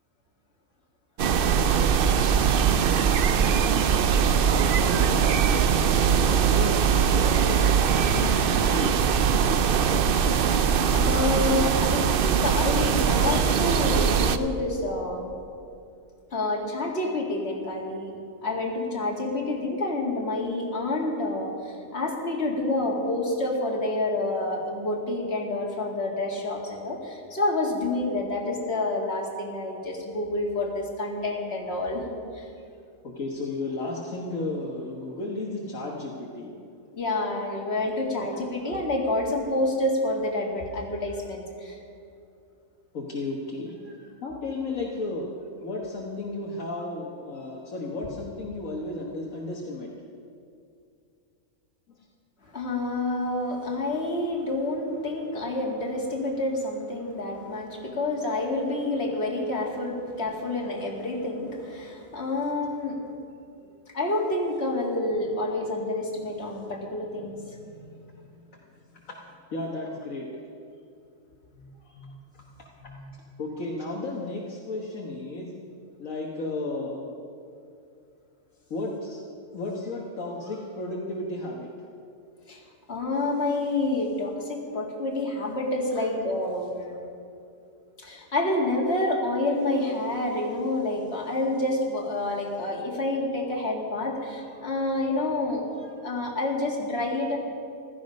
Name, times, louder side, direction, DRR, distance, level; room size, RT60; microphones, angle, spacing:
sound 1, 1.2-14.4, right 7 dB, 60° right, 0.6 m, -21 dB
voice 1, 4.5-5.9 6.2-9.0 33.0-36.5 38.4-38.5 42.9-43.7 44.2-45.3 45.6-49.9 63.5-63.8 69.5-70.3 73.4-75.5 76.0-77.1 78.7-79.2 79.5-81.7 86.0-86.1, left 2 dB, 65° left, -2 dB, 1.7 m, -33 dB
voice 2, 10.9-15.3 16.3-32.0 32.3-32.5 36.9-41.8 52.4-63.0 63.9-67.4 71.6-72.2 72.8-73.1 82.5-82.6 82.9-87.0 88.0-95.7 96.0-97.4, left 2 dB, 45° left, -1 dB, 2.5 m, -28 dB
15.5 x 13.5 x 5.3 m, 2.5 s
omnidirectional pair, 1.5 m